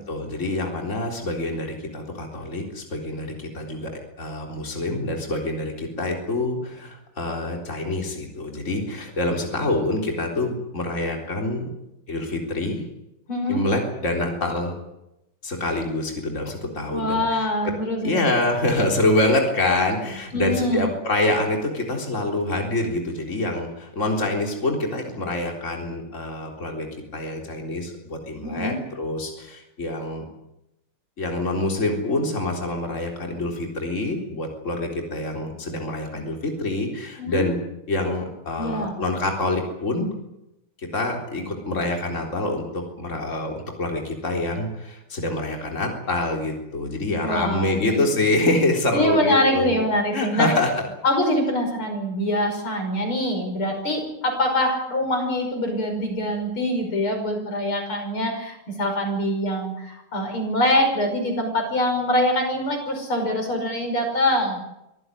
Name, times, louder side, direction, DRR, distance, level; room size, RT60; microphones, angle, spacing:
voice 1, 0.1-11.7 12.1-12.8 13.5-14.7 15.4-17.7 18.0-26.9 27.1-30.3 31.2-37.6 37.9-40.1 40.8-42.6 43.0-49.8 50.1-50.9, left 2 dB, 35° left, 1 dB, 4.1 m, -26 dB
voice 2, 13.3-13.6 16.9-18.3 20.3-20.9 28.4-28.8 37.2-37.4 38.6-39.0 47.2-48.0 48.9-50.5 51.0-64.6, left 1 dB, 85° left, 4 dB, 6.7 m, -24 dB
25.5 x 15.0 x 9.9 m, 0.88 s
omnidirectional pair, 2.3 m